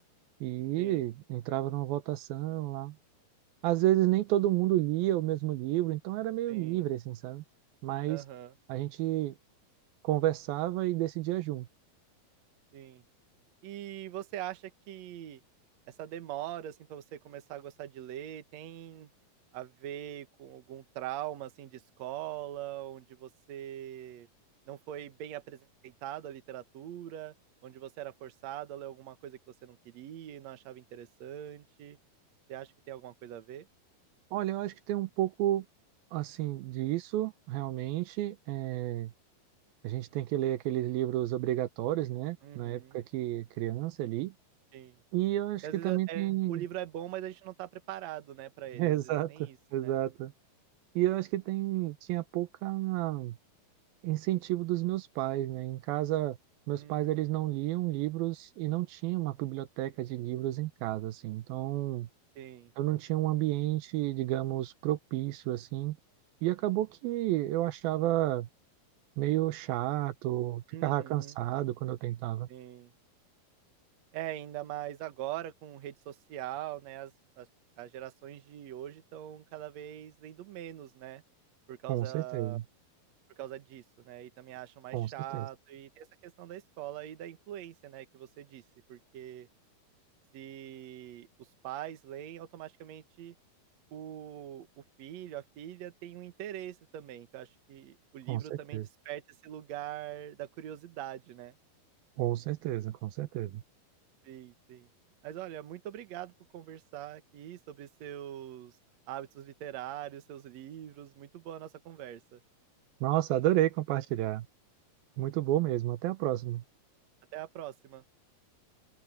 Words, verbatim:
E entrava numa votação lá. Às vezes nem todo mundo lia o mesmo livro, então era meio Sim. livre, assim, sabe? Mas Aham. a gente conversava e decidia junto. Sim. E você acha que essa demora, assim, pra você começar a gostar de ler, tem a ver com algum trauma, assim, de escola, onde você não foi bem apresentado à literatura, onde você era forçado a ler alguma coisa que você não queria e não achava interessante? Você acha que tem alguma coisa a ver? Olha, eu acho que tem um pouco, assim, disso, realmente. Eh, a gente tem que ler aqueles livros obrigatórios, né, na Uhum. época que criança ali. Sim. E eu E acho às que vezes também é o tem livro é bom, mas a gente não tá preparado, né, pra ele, às vezes Exato, tem isso, né. exato. E eu acho que tem tinha pouca incentivo dos meus pais, né, em casa, meus pais Uhum. eles não liam livros e não tinha uma biblioteca de livros em casa, assim, então, Sim. eu não tinha um ambiente, digamos, propício, assim, e acabou que eu achava meio chato, ficava Uhum. cansado quando eu tentava. Sim. É, ainda mais agora com rede social, né, as as as gerações de hoje estão cada vez lendo menos, né, por Com causa certeza. por causa disso, né, e também acham mais Com certeza. chato, e tem essa questão da escola e da influência, né, que você disse, porque se os pais leem, automaticamente o o filho, a filha tem um interesse também, que eu acho que o Com livro também certeza. desperta esse lugar da curiosidade, né. Com certeza, com certeza. Sim, sim. Mas olha, muito obrigado por conversar aqui sobre seus hábitos literários, seus livros, muito boa a nossa conversa. Nossa, adorei compartilhar. Muito bom mesmo, até a próxima. Até a próxima.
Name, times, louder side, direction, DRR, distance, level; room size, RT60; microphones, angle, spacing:
voice 1, 0.4-3.0 3.6-7.4 7.8-8.2 8.7-9.4 10.0-11.7 34.3-35.7 36.1-39.1 39.8-44.3 45.1-46.6 48.7-50.3 51.0-53.4 54.0-56.4 56.7-62.1 62.8-66.0 66.4-68.5 69.2-72.5 81.9-82.6 84.9-85.5 98.3-98.4 98.7-98.9 102.2-103.6 113.0-114.5 115.2-116.6, right 15 dB, 80° right, 2.6 m, -31 dB
voice 2, 6.5-6.8 8.1-8.5 12.7-13.0 13.6-15.4 15.9-19.1 19.5-24.3 24.7-27.3 27.6-32.0 32.5-33.7 42.4-43.0 44.7-45.0 45.6-49.9 56.7-57.1 62.4-62.7 67.9-68.1 70.7-71.4 72.5-72.9 74.1-77.5 77.8-81.2 81.7-82.6 83.4-88.6 88.9-89.5 90.3-91.3 91.6-93.4 93.9-101.6 104.2-104.9 105.2-108.8 109.1-112.4 117.3-118.0, right 12 dB, 60° right, 2.1 m, -42 dB
open air
omnidirectional pair, 4.3 m